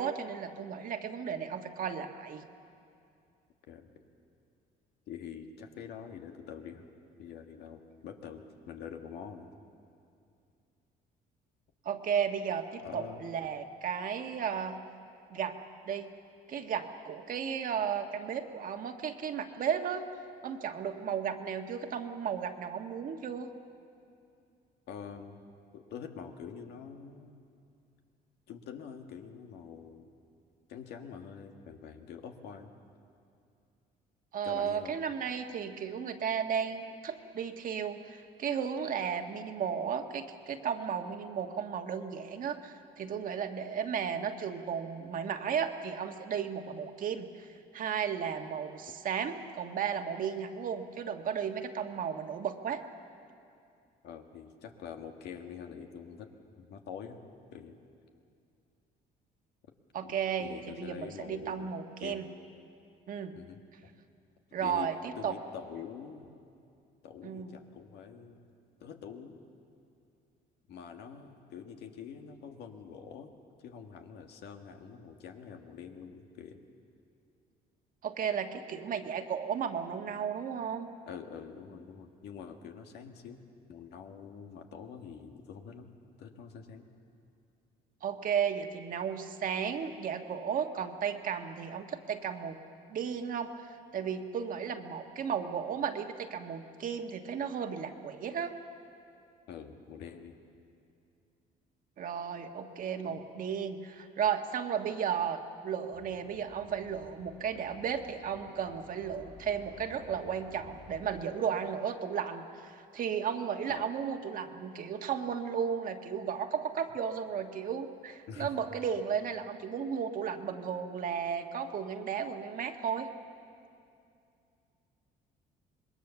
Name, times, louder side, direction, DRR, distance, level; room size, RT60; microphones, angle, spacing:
voice 1, 0.0-2.5 11.8-14.8 15.3-16.1 16.5-20.0 20.4-23.5 34.3-52.8 59.9-62.2 63.1-63.3 64.5-65.3 67.2-67.5 78.0-80.9 88.0-92.6 92.9-98.6 102.0-123.1, right 7 dB, 55° right, 5 dB, 1.5 m, -34 dB
voice 2, 5.1-6.9 7.2-9.5 12.8-13.2 24.9-25.4 25.7-27.4 28.5-30.1 30.7-32.7 34.4-34.9 54.0-56.3 56.6-57.2 57.5-57.8 60.4-61.7 62.0-62.2 63.3-63.9 64.6-64.9 65.2-66.4 67.0-68.5 68.8-69.4 70.7-73.3 73.6-76.6 81.1-83.4 83.7-85.9 86.2-86.9 99.5-100.4 103.0-103.3 113.7-113.9 118.3-118.5, left 7 dB, 80° left, 4 dB, 1.8 m, -45 dB
sound 1, 105.9-111.2, left 4 dB, 40° left, 7.7 m, -55 dB
26.0 x 21.0 x 7.0 m, 2.5 s
cardioid pair, 110°, 17 cm